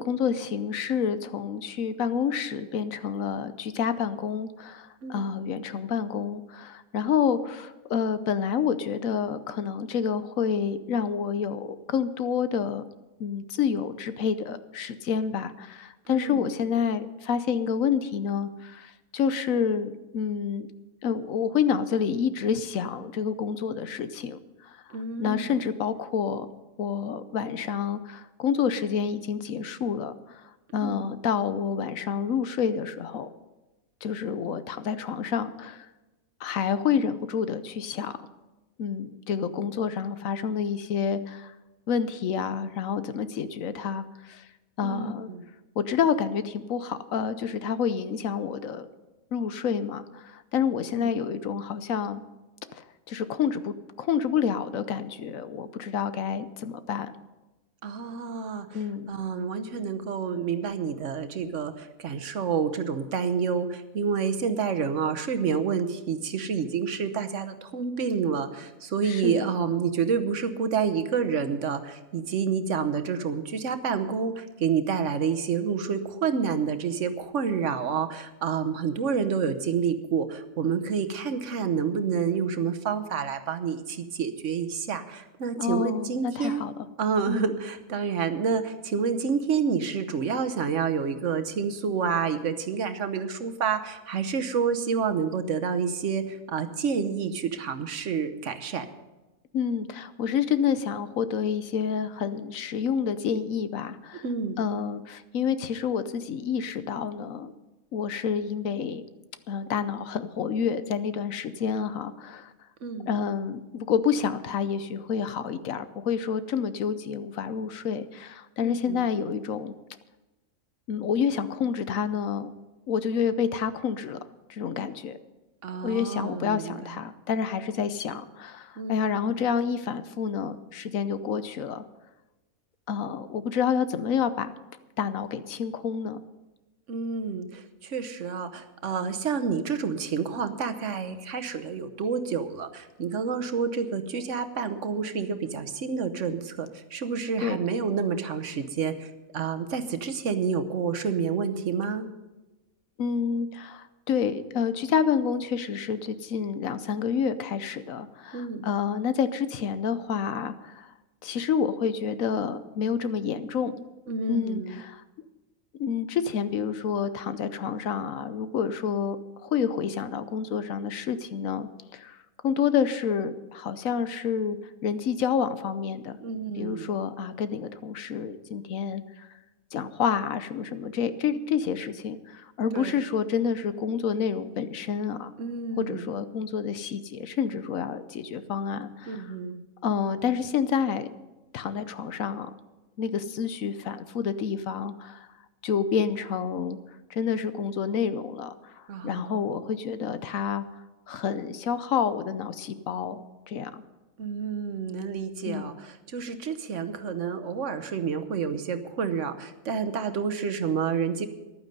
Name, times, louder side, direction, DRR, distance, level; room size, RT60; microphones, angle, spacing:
voice 1, 0.0-12.9 13.2-20.7 21.0-26.5 26.8-30.1 30.7-33.3 34.0-35.9 36.4-38.2 38.8-41.5 41.9-44.4 44.8-45.3 45.8-48.9 49.3-52.2 52.7-57.1 58.7-59.1 69.0-69.5 85.6-86.7 87.3-87.5 99.5-104.2 104.6-107.5 107.9-109.0 109.5-112.5 113.1-119.7 120.9-122.5 122.9-124.2 124.5-125.2 125.8-131.8 132.9-134.5 135.0-136.2 147.4-147.6 153.0-160.9 161.2-163.8 164.3-165.0 165.8-169.2 169.4-172.2 172.4-176.2 176.6-179.3 179.7-185.3 185.8-189.3 189.8-191.1 191.5-192.5 193.0-195.3 195.6-196.8 197.1-200.6 201.1-203.8 205.5-205.7, left 7 dB, 75° left, 12 dB, 1.1 m, -28 dB
voice 2, 16.1-16.5 24.9-25.6 30.7-31.0 44.8-45.4 51.0-51.2 57.8-58.8 59.1-86.6 87.0-98.8 104.2-104.6 112.8-113.1 118.6-119.1 125.6-126.9 128.8-128.9 136.9-152.1 158.3-158.7 164.1-164.8 176.2-176.9 182.7-183.0 185.4-186.1 189.1-189.6 198.9-199.3 204.2-211.3, right 6 dB, 65° right, 9 dB, 1.3 m, -29 dB
14.5 x 11.5 x 5.4 m, 1.1 s
omnidirectional pair, 1.4 m